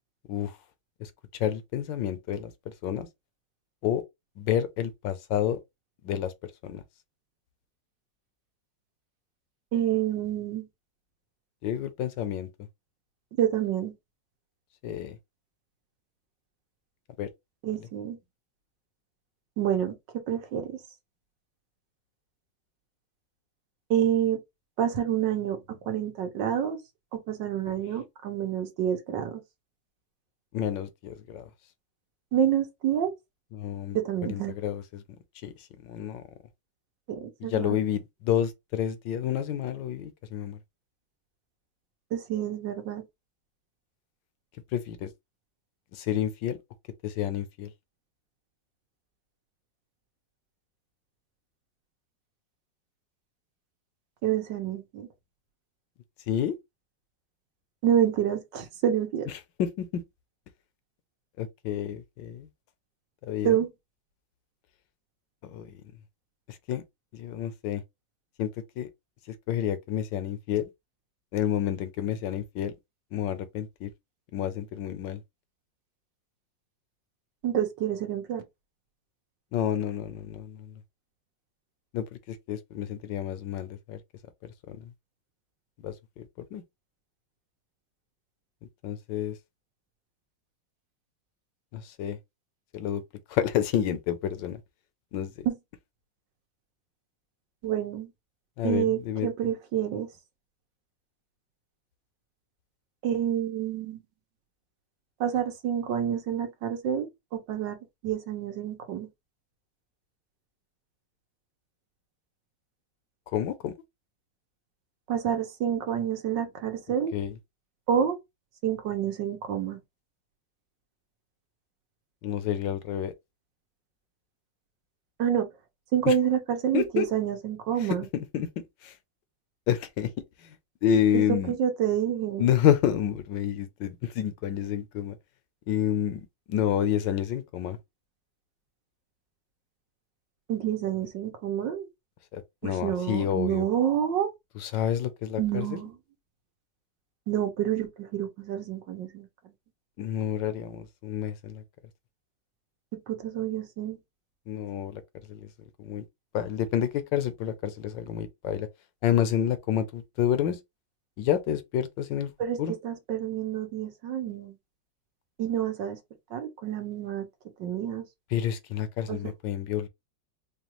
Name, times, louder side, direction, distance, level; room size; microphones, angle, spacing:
voice 1, 1.4-2.5 2.8-3.1 3.8-4.0 4.4-5.6 6.0-6.3 6.6-6.8 11.6-12.5 14.8-15.2 17.2-17.3 30.5-31.5 33.5-35.0 35.4-36.2 37.4-40.6 44.7-45.1 45.9-46.6 47.0-47.7 56.3-56.6 59.6-60.0 61.4-62.5 63.2-63.6 65.4-65.8 66.5-66.8 67.1-67.8 68.4-68.5 68.8-68.9 69.3-70.7 71.3-72.7 73.1-73.9 74.3-75.2 79.5-80.8 81.9-84.0 84.7-84.9 85.8-86.6 88.8-89.4 91.7-92.2 92.7-93.0 93.3-94.6 95.1-95.5 98.6-99.3 113.3-113.7 117.1-117.4 122.2-123.1 126.0-126.1 126.7-127.1 127.8-128.5 128.8-129.0 129.7-130.1 130.4-130.6 130.8-131.5 132.4-135.2 135.7-137.8 142.3-143.7 144.5-145.8 150.0-151.6 154.5-155.0 155.3-155.5 155.8-156.0 156.3-158.7 159.0-160.6 161.2-162.3 162.6-162.7 168.3-169.9, left 10 dB, 75° left, 1.4 m, -29 dB
voice 2, 9.7-10.7 13.4-13.9 17.6-18.2 19.6-20.0 20.3-20.8 23.9-24.4 24.8-25.6 25.9-26.8 27.1-29.4 32.3-33.1 33.9-34.6 37.1-37.8 42.1-43.0 54.2-55.1 57.8-59.3 63.4-63.7 77.4-78.4 95.4-95.5 97.6-98.1 98.6-100.1 103.0-104.0 105.2-107.8 108.0-109.1 115.1-117.1 117.9-118.2 118.6-119.8 125.2-125.5 125.9-128.1 131.1-131.2 131.5-132.5 140.5-141.9 142.6-144.3 145.4-145.9 147.3-149.3 152.9-154.0 162.4-162.6 162.8-164.6 165.4-166.0 166.3-167.3 167.6-168.0 169.1-169.2, right 9 dB, 70° right, 1.6 m, -28 dB
5.0 x 2.4 x 3.0 m
omnidirectional pair, 2.1 m